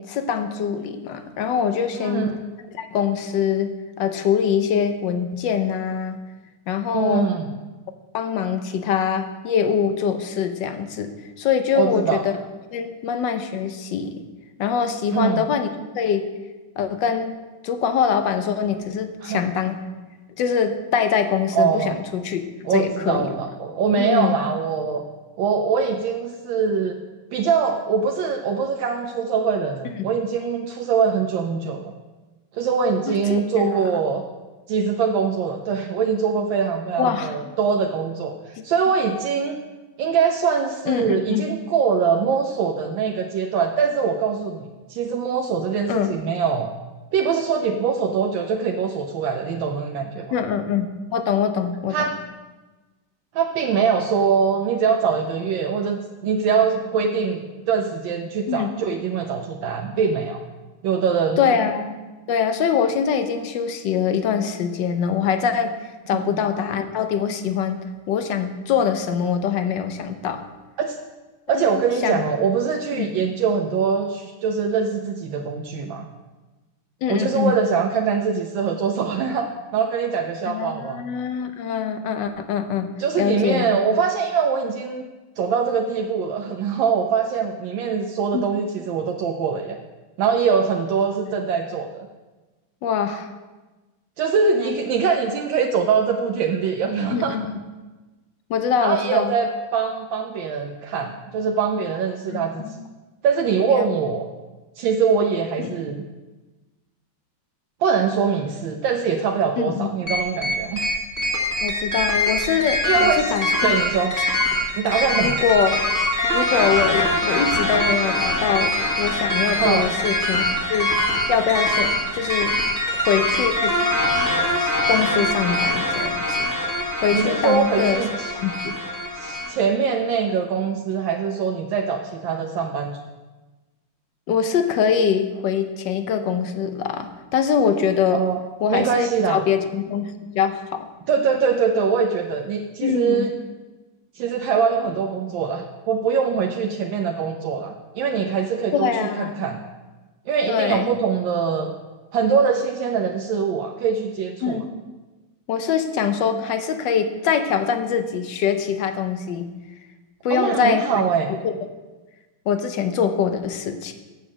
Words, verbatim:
是当助理嘛，然后我就先嗯在公司呃处理一些文件啊，然后嗯，帮忙其他业务做事这样子，所以就我知我觉得道。先慢慢学习，然后喜欢的话你就嗯，可以呃跟主管或老板说你只是想当就是待在公司不想出哦，去，这也我知可以了。道了，我我没有啦，嗯我我我已经是比较，我不是我不是刚出社会的人，我已嗯，经出社会很久很久了，就是我已哦这经做样过几十份工作了，对，我已经做过非常非常的哇，多的工作，所以我已经应该算嗯是已经嗯嗯过了摸索的那个阶段。但是我告诉你，其实摸索这件事情没嗯有，并不是说你摸索多久就可以摸索出来的，你懂那种感觉吗？嗯嗯嗯，我懂我懂我懂，它他并没有说你只要找一个月，或者你只要规定一段时间去找，就嗯。一定会找出答案，并没有。有的人，对啊，对啊，所以我现在已经休息了一段时间了，我还在找不到答案，到底我喜欢我想做的什么，我都还没有想到。而且而且我跟你讲哦，想，我不是去研究很多就是认识自己的工具嘛，嗯我就是为了想嗯要看看自己适合做什么，然后然后跟你讲个笑话好不好？嗯嗯嗯嗯嗯嗯嗯，就是了里面我解。发现，因为我已经走到这个地步了，然后我发现里面说的东西其实我都做过了耶，然后也有很多是正在做的。哇，就是你你看已经可以走到这步田地，有没有？嗯嗯，我知道我然后也有在知道，帮帮别人看，就是帮别人认识他自己。但是你问了，我，其实我也还是不能说迷失，但是也差不了多少，你知嗯嗯，道那种感觉吗？我知道，我因为会，是我是打算。对你说，你打算什么？如果如果我一我一直都没有找到我想要做的嗯，事情，是要不要先就是回去公司上班这样子，回你是去当个说回去上班族。前面那个公司，还是说你再找其他的上班族？我是可以回前一个公司啦，但是我觉得哦，没我还是关系啦，找别间公司比较好。对对对对对，我也觉得你其实嗯其实台湾有很多工作啦，我不用回去前面的工作啦，因为你还是可以对多去看啊，看，因为一定有不对，同的很多的新鲜的人事物啊，可以去接触啊。嗯。我是想说，还是可以再挑战自己，学其他东西，不哦，那很用再回好哎，去做我之前做过的事情。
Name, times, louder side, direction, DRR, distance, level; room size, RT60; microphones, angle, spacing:
voice 1, 0.1-2.3 2.8-3.7 4.0-6.2 6.7-7.3 8.1-12.3 12.7-14.2 14.6-15.7 15.9-16.3 16.8-17.3 17.6-19.8 20.4-23.3 24.0-24.4 33.1-33.8 37.0-37.3 40.9-41.4 45.9-46.1 50.3-52.0 58.5-58.7 61.4-62.0 62.3-65.7 66.1-70.4 71.5-72.2 72.9-73.1 77.0-77.6 80.5-83.8 88.3-88.5 92.8-93.3 94.6-94.7 97.1-97.5 98.5-99.3 102.3-102.9 103.7-103.9 105.6-105.8 109.6-109.9 111.6-113.7 115.2-115.8 116.3-120.4 120.7-120.9 121.3-122.5 123.0-123.8 124.6-126.5 127.0-128.0 128.4-128.7 134.3-138.2 138.6-140.9 142.8-143.3 148.7-149.4 150.5-150.9 154.4-154.6 155.5-159.5 160.2-161.0 161.3-161.5 162.5-163.9, left 7 dB, 70° left, 8 dB, 1.4 m, -23 dB
voice 2, 2.0-2.4 6.9-7.5 11.7-12.2 15.1-15.5 19.2-19.4 21.6-22.0 22.6-25.0 25.4-27.0 27.3-31.9 32.5-34.2 34.7-39.6 40.0-46.7 47.1-50.3 51.9-52.1 53.3-60.4 60.8-61.6 66.1-66.3 70.8-71.0 71.5-76.0 77.1-81.0 83.0-85.1 85.4-89.8 90.2-92.1 94.2-97.4 98.8-102.6 103.2-104.2 104.8-106.0 107.8-110.9 112.8-113.3 113.6-114.2 114.7-115.4 119.6-119.9 127.1-128.3 129.1-133.0 138.1-138.4 138.7-139.5 141.1-143.3 144.1-149.6 150.3-151.7 152.1-154.6 160.3-161.3, right 6 dB, 75° right, 3 dB, 1.4 m, -23 dB
sound 1, 110.1-129.5, left 1 dB, 10° left, 1.3 m, -23 dB
7.4 x 6.9 x 7.2 m, 1.2 s
omnidirectional pair, 2.2 m